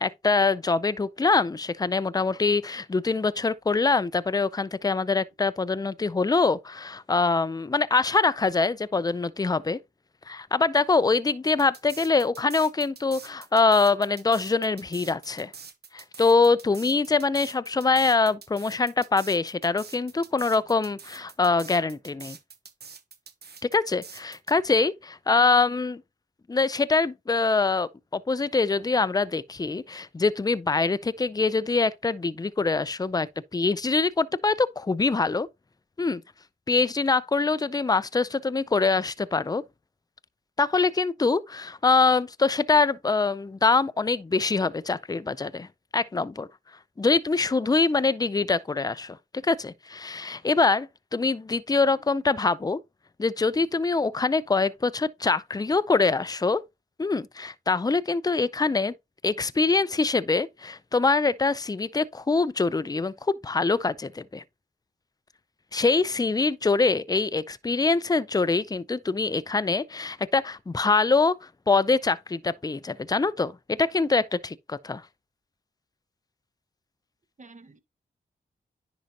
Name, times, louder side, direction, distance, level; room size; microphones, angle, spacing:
voice 1, 0.0-9.8 10.3-15.5 15.9-22.4 23.6-26.0 26.5-35.5 36.0-36.2 36.7-39.6 40.6-45.7 45.9-46.5 47.0-49.2 49.4-52.8 53.2-56.6 57.0-58.9 59.2-64.4 65.7-71.4 71.7-75.0, left 4 dB, 20° left, 0.5 m, -24 dB
sound 1, 11.5-24.5, right 6 dB, 60° right, 1.1 m, -45 dB
voice 2, 77.4-77.8, right 3 dB, 40° right, 1.4 m, -48 dB
10.0 x 3.9 x 2.9 m
cardioid pair, 45°, 19 cm